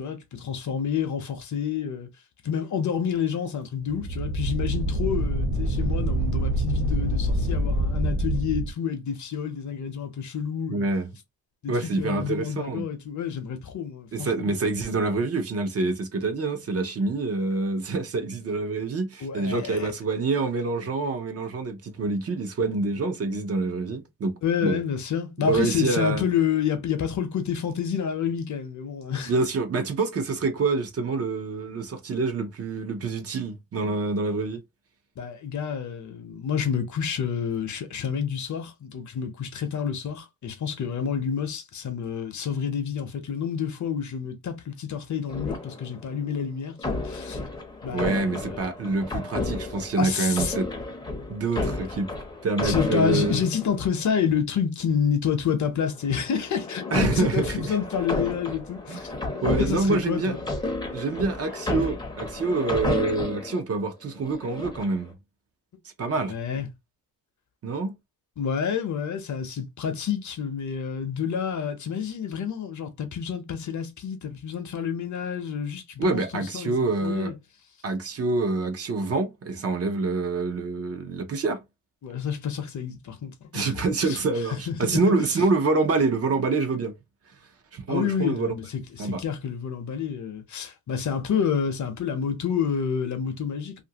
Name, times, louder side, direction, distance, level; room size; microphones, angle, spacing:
voice 1, 0.0-2.1 2.4-10.9 11.6-14.5 19.2-19.9 24.4-29.3 35.2-47.4 47.8-48.7 50.0-50.5 52.6-59.1 59.6-60.4 66.2-66.7 68.4-76.7 77.0-77.3 82.0-83.7 84.1-84.2 84.7-85.3 87.9-88.6 89.0-93.8, left 7 dB, 55° left, 0.7 m, -29 dB
sound 1, 3.8-8.7, right 1 dB, 85° right, 1.1 m, -26 dB
voice 2, 10.7-11.1 11.7-12.9 14.1-24.3 24.6-24.8 25.4-26.3 29.3-34.6 47.9-50.7 51.3-52.1 52.4-53.4 56.9-57.8 58.9-59.0 59.4-60.4 60.7-65.1 66.0-66.3 67.6-67.9 76.0-77.3 77.8-81.6 83.5-86.9 87.7-88.5 89.0-89.2, right 3 dB, 40° right, 0.6 m, -26 dB
sound 2, 45.3-46.2 46.8-54.1 56.0-63.6 64.2-65.0, left 2 dB, 10° left, 0.6 m, -32 dB
2.7 x 2.5 x 2.8 m
wide cardioid pair, 180°, 36 cm